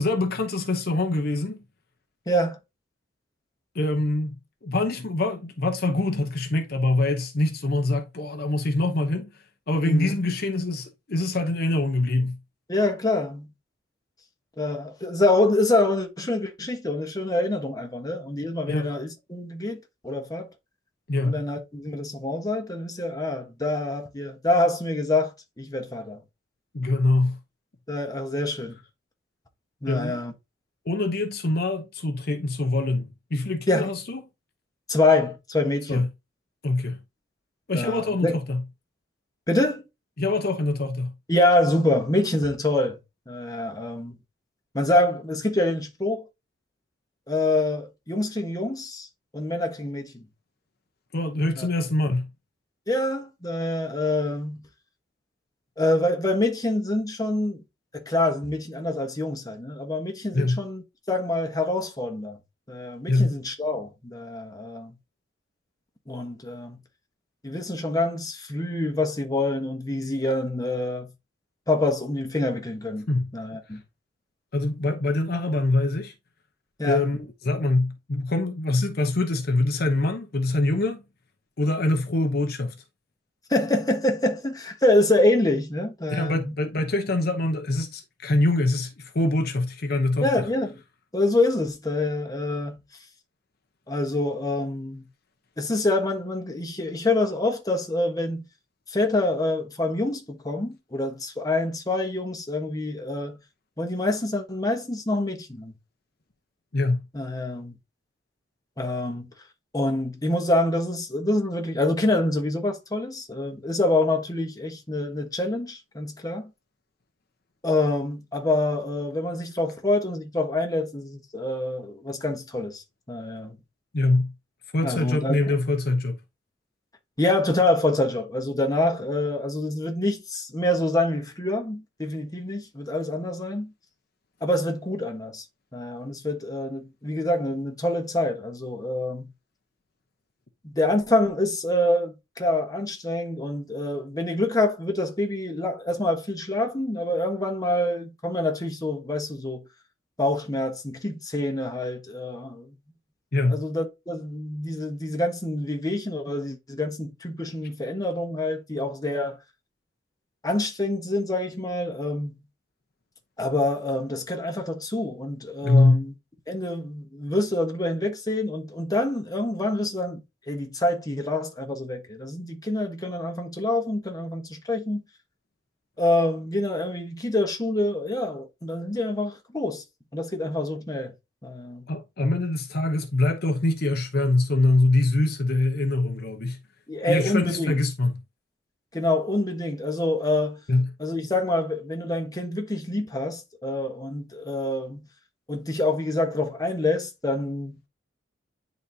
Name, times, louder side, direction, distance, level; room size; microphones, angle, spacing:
voice 1, 0.0-1.6 3.7-9.3 9.7-12.4 18.7-18.9 21.1-21.4 26.7-27.4 29.9-30.2 30.9-34.2 35.9-36.1 36.6-37.0 37.7-38.6 40.2-41.1 51.1-52.3 60.3-60.6 63.1-63.3 73.1-73.3 74.5-76.1 76.8-81.0 81.6-82.7 86.1-90.5 106.7-107.0 123.9-124.3 124.7-126.2 153.3-153.6 165.6-166.0 181.9-186.6 187.1-188.2 190.7-190.9, left 2 dB, 55° left, 0.8 m, -24 dB
voice 2, 2.3-2.6 9.8-10.2 12.7-13.5 14.6-20.5 21.2-26.2 27.9-28.8 29.8-30.3 33.7-33.9 34.9-36.0 37.7-38.4 39.5-39.8 41.3-43.0 43.3-44.2 44.7-46.3 47.3-49.1 49.3-50.2 51.6-51.7 52.9-54.7 55.8-57.6 57.9-60.8 61.1-62.4 62.7-64.9 66.1-66.8 67.4-71.1 71.7-73.8 76.8-77.1 83.5-86.5 90.2-90.8 91.1-92.8 93.9-95.0 95.6-98.4 98.9-103.4 103.8-105.7 107.1-107.7 108.8-109.3 109.7-116.5 117.6-122.8 123.1-123.6 124.8-125.5 127.2-133.7 134.4-135.4 135.7-139.3 140.6-149.6 150.2-152.7 153.5-159.4 160.4-162.4 163.4-166.1 166.5-170.2 170.5-175.0 176.0-179.8 180.1-181.1 181.4-181.8 186.9-187.8 188.9-190.6 191.0-195.0 195.5-197.8, left 2 dB, 20° left, 1.3 m, -26 dB
9.7 x 4.1 x 2.8 m
head